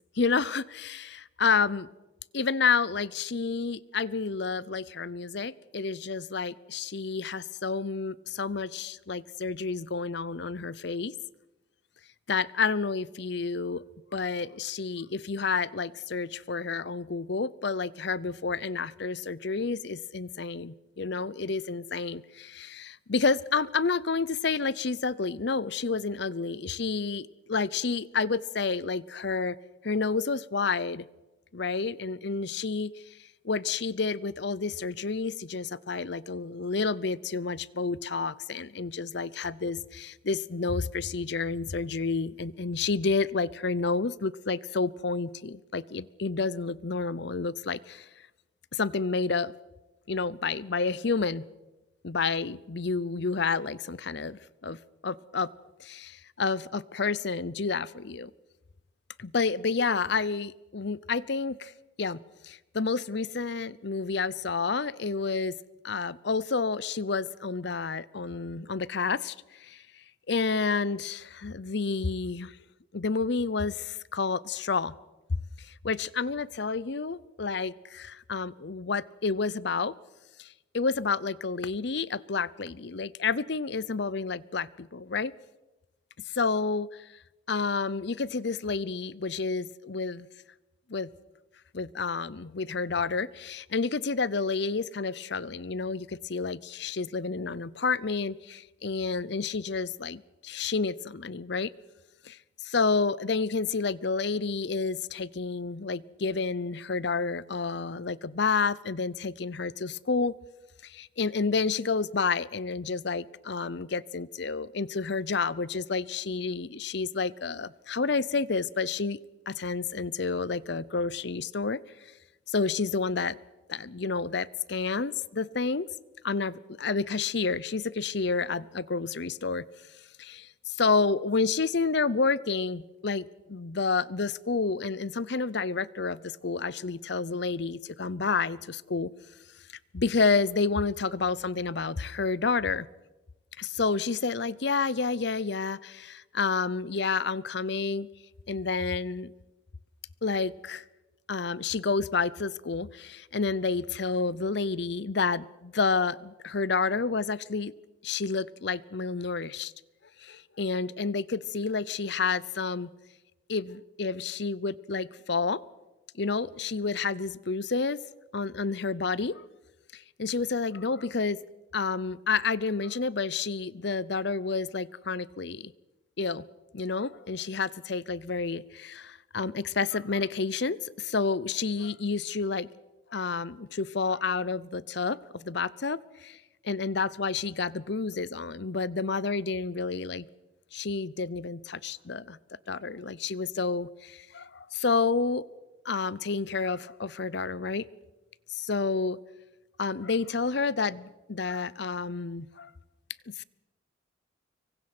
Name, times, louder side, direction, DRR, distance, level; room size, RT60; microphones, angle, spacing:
voice 1, 0.2-1.9 2.3-11.1 12.3-13.8 14.1-29.6 29.8-31.1 31.5-32.9 33.4-48.1 48.7-49.5 50.1-51.4 52.0-54.8 55.0-55.5 55.8-58.3 59.2-61.7 62.0-65.5 65.8-69.8 70.3-72.5 72.9-74.9 75.6-79.9 80.4-85.3 86.3-87.1 87.5-90.3 90.9-91.1 91.7-101.7 102.2-110.3 110.8-119.2 119.5-121.8 122.5-123.3 123.7-125.9 126.2-129.7 130.2-139.1 139.9-142.9 143.6-148.1 148.5-149.3 150.2-150.8 151.3-157.7 158.0-159.7 160.2-162.9 163.5-165.6 166.2-168.0 168.3-169.4 169.9-171.4 171.7-175.7 176.2-176.4 176.7-182.7 183.1-186.4 186.6-190.3 190.7-192.4 192.7-195.4 195.8-197.8 198.5-199.2 199.8-202.7 203.3-203.4, left 4 dB, 60° left, 21 dB, 0.7 m, -30 dB
25.5 x 23.5 x 6.0 m, 1.0 s
head